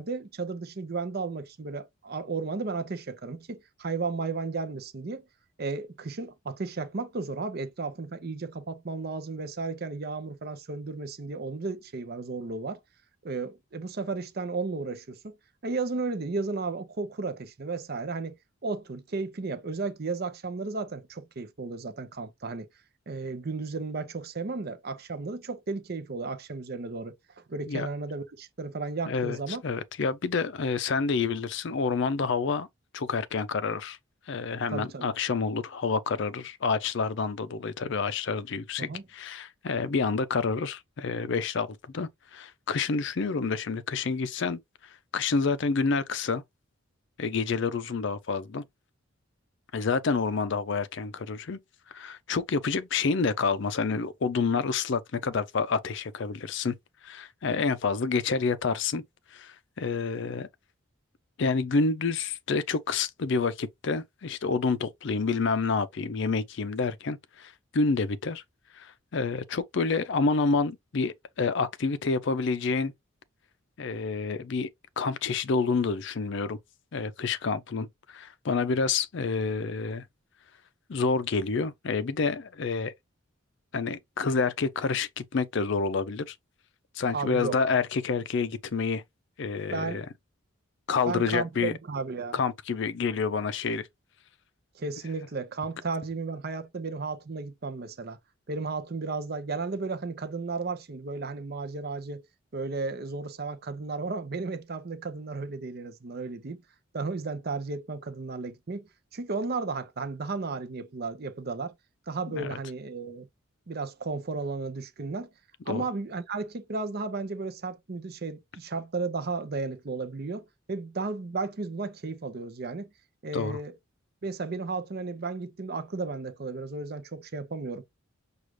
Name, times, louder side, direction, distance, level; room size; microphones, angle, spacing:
voice 1, 0.0-5.2 5.6-12.8 13.2-15.4 15.6-18.4 18.6-22.7 23.1-27.1 27.5-29.6 34.7-35.1 38.8-39.0 87.1-87.6 89.7-90.0 91.1-92.4 94.7-98.2 98.5-102.2 102.5-106.6 106.9-111.7 112.1-113.3 113.7-115.3 115.7-122.9 123.2-123.7 124.2-127.8, right 4 dB, 45° right, 0.6 m, -34 dB
voice 2, 29.1-32.7 32.9-34.0 34.3-44.6 45.1-46.4 47.2-48.6 49.7-51.6 51.9-56.8 57.0-59.0 59.3-60.5 61.4-68.4 68.7-72.9 73.8-74.7 75.0-76.6 76.9-80.0 80.9-82.9 83.7-86.4 86.9-89.0 89.4-90.0 90.9-91.7 92.3-93.9 112.3-112.5 115.7-115.8 123.3-123.6, left 4 dB, 55° left, 0.4 m, -28 dB
6.3 x 2.4 x 3.1 m
head